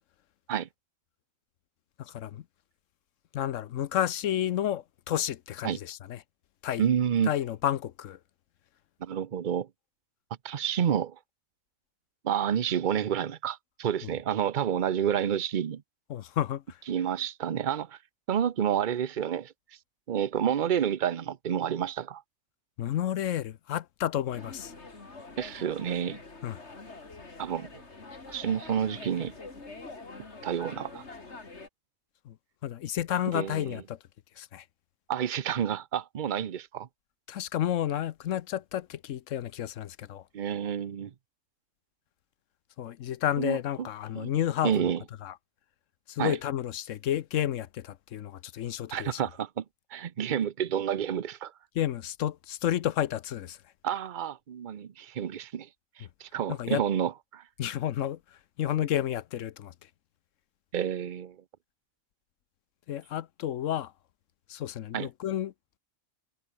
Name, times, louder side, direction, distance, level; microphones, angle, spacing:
voice 1, 2.0-2.4 3.3-6.2 6.6-6.8 7.3-8.2 14.0-14.1 16.1-16.6 22.8-24.7 26.4-26.6 32.3-32.4 32.6-34.0 34.4-34.6 37.3-40.2 42.8-44.9 45.2-45.3 46.1-49.2 51.7-53.6 56.0-56.1 56.5-56.8 57.6-58.2 58.6-59.7 62.9-63.9 64.5-65.5, left 11 dB, 70° left, 1.0 m, -31 dB
voice 2, 6.8-7.3 9.0-9.7 10.4-11.1 12.2-15.8 16.9-18.0 18.3-19.5 20.1-22.2 25.4-26.2 27.4-27.7 28.3-29.3 30.4-31.0 33.3-33.8 35.1-36.9 40.3-41.1 43.4-43.9 44.1-44.3 44.6-45.0 46.2-46.4 48.9-49.6 49.9-51.5 53.8-55.7 56.0-57.4 60.7-61.4 64.9-65.1, right 9 dB, 45° right, 0.8 m, -29 dB
sound 1, 24.3-31.7, left 3 dB, 50° left, 3.3 m, -45 dB
omnidirectional pair, 1.4 m